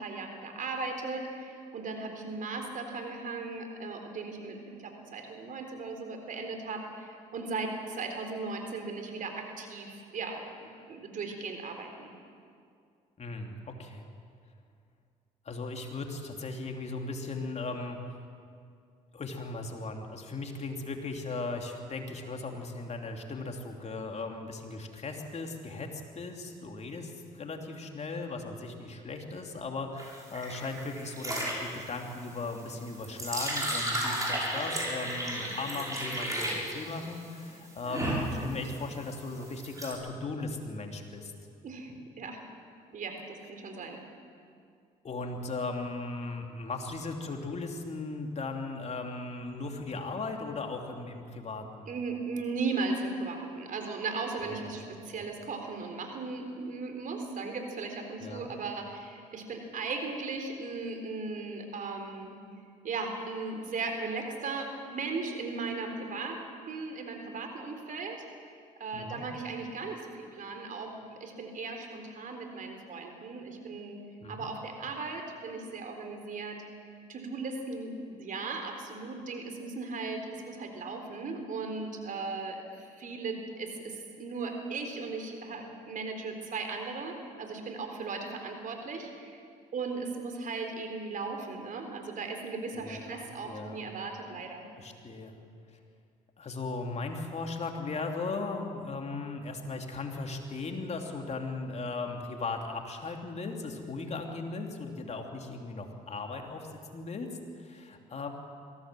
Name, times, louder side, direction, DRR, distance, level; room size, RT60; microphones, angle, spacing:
voice 1, 0.0-12.1 35.4-35.5 41.6-42.4 42.9-44.0 51.9-62.4 62.8-66.4 66.7-68.2 68.8-74.0 74.3-76.6 77.1-89.4 89.7-94.6, right 3 dB, 55° right, 4 dB, 4.0 m, -37 dB
voice 2, 13.2-14.1 15.4-18.0 19.1-41.3 45.0-51.9 54.5-54.7 55.1-55.2 58.2-58.5 68.9-69.3 74.2-74.5 92.7-93.8 94.8-95.4 96.4-107.3 107.6-108.3, left 3 dB, 45° left, 3 dB, 3.1 m, -37 dB
sound 1, 30.0-39.9, right 1 dB, 20° right, 7.3 m, -34 dB
23.0 x 16.5 x 7.8 m, 2.3 s
supercardioid pair, 60°, 16 cm